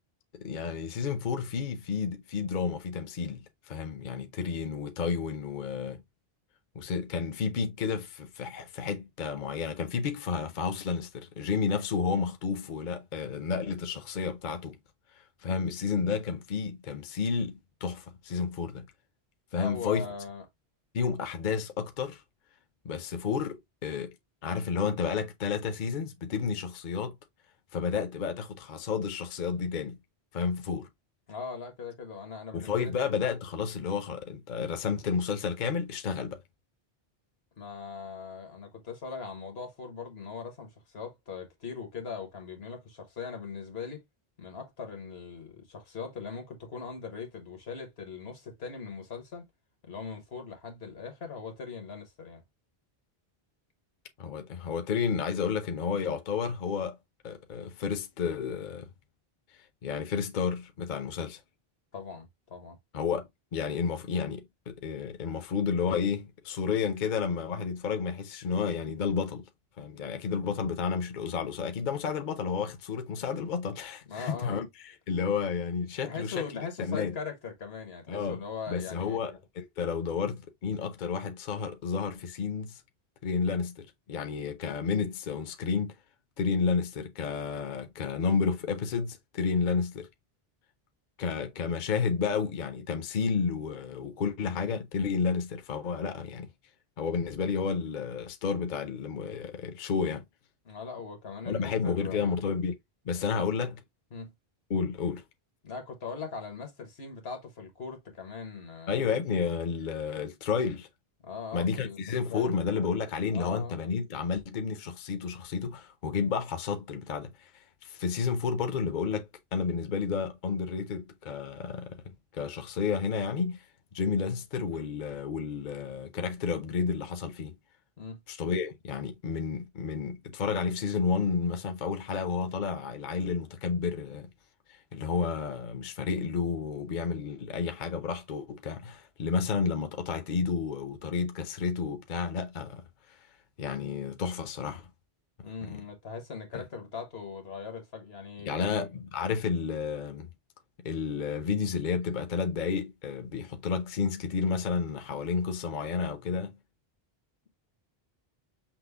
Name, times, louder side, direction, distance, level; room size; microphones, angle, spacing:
voice 1, 0.3-6.0 6.8-14.8 15.4-18.8 19.5-20.0 20.9-22.2 22.8-24.2 24.4-27.1 27.7-30.0 30.3-30.9 32.5-36.4 54.2-57.0 57.2-58.9 59.8-61.4 62.9-69.5 69.8-77.1 78.1-78.4 78.7-82.8 83.2-85.9 86.4-90.1 91.2-96.5 97.0-100.2 101.5-102.7 103.0-103.7 104.7-105.2 108.9-110.9 111.5-122.0 122.3-123.6 123.9-127.6 128.3-134.3 134.7-142.8 143.6-144.9 145.6-145.8 146.5-146.6 148.5-150.3 150.8-156.6, left 6 dB, 55° left, 0.7 m, -31 dB
voice 2, 19.5-20.4 31.3-32.9 37.6-44.0 44.4-49.4 49.8-52.4 61.9-62.8 74.1-74.6 76.0-79.4 100.6-102.5 103.2-103.4 104.1-104.3 105.6-109.1 111.2-112.5 113.3-113.8 128.0-128.2 145.4-148.8, left 5 dB, 80° left, 1.4 m, -40 dB
6.0 x 2.1 x 3.4 m
omnidirectional pair, 1.0 m